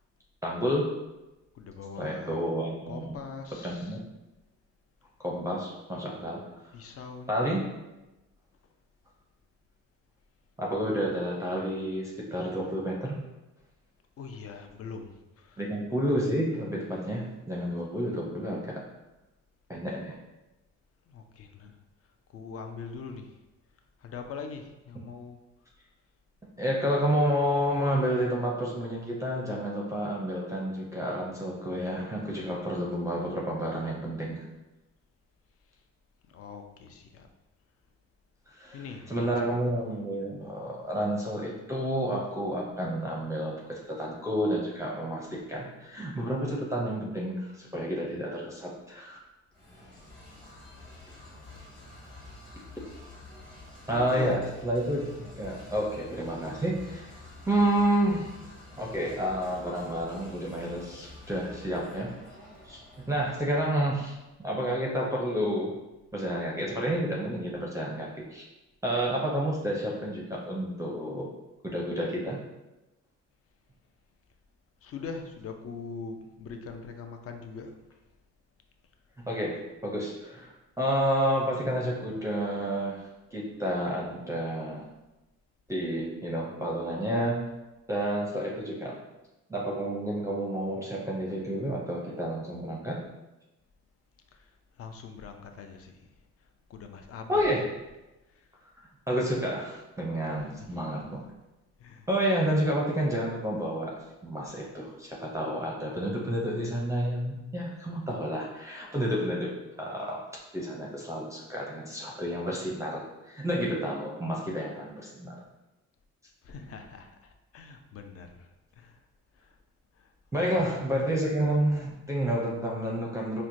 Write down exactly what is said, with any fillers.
Tanggul, Udah bawa setelah itu kompas, pedang, kompas, masuk akal. pisau. Tali, apa udah ada tali sekitar dua puluh meter? Oh iya, belum. lima puluh sih lebih tepatnya, jangan dua puluh, dua puluh agak pendek ya. Oke, nah ku ambil dulu nih. Ada apa lagi yang mau? Ya kalau kamu mau mengambil di tempat persembunyian kita, jangan lupa ambilkan juga ranselku ya. Aku juga perlu membawa beberapa barang yang penting. Oke, siap. Ini sementara kamu ambil uh, ransel itu, aku akan ambil catatanku dan juga memastikan beberapa catatan yang penting supaya kita tidak tersesat. Ah ya, setelah itu ya, oke, okay, terima kasih. Hmm, oke, okay, uh, barang-barang Budi Mayres sudah siap ya. Nah, sekarang apakah kita perlu berjalan kaki? Sebenarnya tidak mungkin kita berjalan kaki. Uh, apa kamu sudah siapkan juga untuk kuda-kuda kita? Sudah, sudah ku berikan mereka makan juga. Oke, okay, bagus. Uh, pastikan saja kuda kita ada di you know, palungannya, dan setelah itu juga apakah mungkin kamu mau mempersiapkan diri dulu atau kita langsung berangkat? Langsung berangkat aja sih, kuda Mas Abi. Oh iya, aku suka dengan semangatmu. Oh iya, dan juga pastikan jangan lupa bawa emas itu, siapa tahu ada penduduk-penduduk di sana yang ya kamu tahu lah, penduduk-penduduk uh, di sana itu selalu suka dengan sesuatu yang bersinar. Nah kita tahu emas kita yang akan bersinar. Benar. Baiklah, berarti sekarang tinggal tentang menentukan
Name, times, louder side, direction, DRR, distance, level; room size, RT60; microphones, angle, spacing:
voice 1, 0.4-0.9 2.0-3.2 3.6-4.0 5.2-6.5 7.3-7.7 10.6-13.3 15.6-18.9 19.7-20.2 26.6-34.4 38.5-38.8 39.1-49.2 53.9-57.1 57.5-58.3 58.8-62.1 62.6-64.1 64.4-65.8 66.1-68.4 68.8-71.3 71.6-72.4 79.2-80.5 80.8-84.9 85.7-87.5 87.9-89.0 89.5-93.0 97.3-97.6 99.1-101.2 102.1-110.2 110.5-115.4 120.3-123.4, equal, 10° right, -3 dB, 0.5 m, -30 dB
voice 2, 1.5-2.5 2.9-4.0 6.7-7.5 14.2-15.8 21.1-21.8 22.3-23.4 24.0-25.4 35.6-35.8 36.3-37.3 38.7-39.7 50.9-51.2 53.1-53.5 53.9-54.4 74.8-78.0 94.3-96.1 96.4-97.9 98.3-98.6 100.3-101.3 101.8-102.1 116.4-119.0 119.3-119.6 119.9-120.6 121.4-121.6, left 5 dB, 50° left, 5 dB, 0.5 m, -43 dB
sound 1, 49.5-64.2, left 2 dB, 35° left, 1.4 m, -49 dB
4.3 x 2.1 x 2.6 m, 1.0 s
cardioid pair, 90°, 30 cm